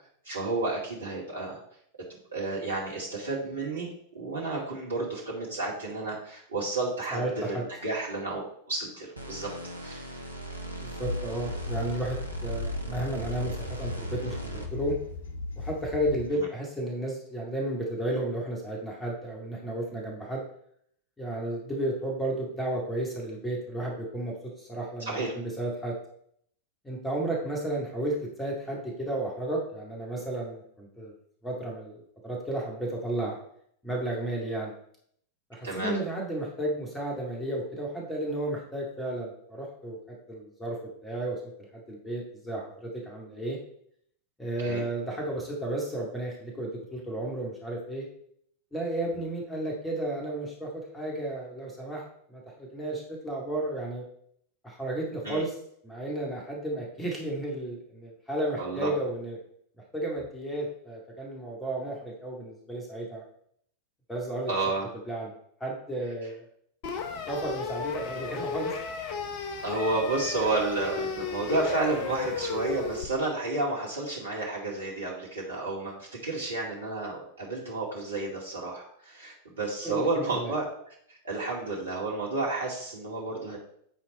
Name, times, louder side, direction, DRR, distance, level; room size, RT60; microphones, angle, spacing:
voice 1, 0.2-1.6 2.3-3.9 4.1-9.5 9.8-10.1 25.1-25.4 35.6-35.9 44.6-44.8 55.2-55.4 58.6-58.9 64.5-64.9 69.6-80.7 81.1-83.6, right 2 dB, 70° right, -4 dB, 2.2 m, -31 dB
voice 2, 7.1-7.6 10.8-15.0 15.6-20.4 21.2-25.9 26.8-31.1 31.4-33.4 33.8-34.7 35.5-43.6 44.4-48.1 48.7-52.0 52.3-54.1 54.6-55.5 55.8-59.4 59.9-63.2 64.1-64.5 65.1-65.3 65.6-66.4 67.3-68.7 79.8-80.5, right 1 dB, 10° left, -2 dB, 2.2 m, -33 dB
sound 1, 9.2-14.9, right 1 dB, 85° right, 1.0 m, -39 dB
sound 2, 11.0-16.3, left 3 dB, 60° left, 1.3 m, -36 dB
sound 3, 66.8-73.0, left 5 dB, 45° left, 1.0 m, -34 dB
9.4 x 4.5 x 4.2 m, 0.66 s
figure-of-eight pair, 90°, 0 cm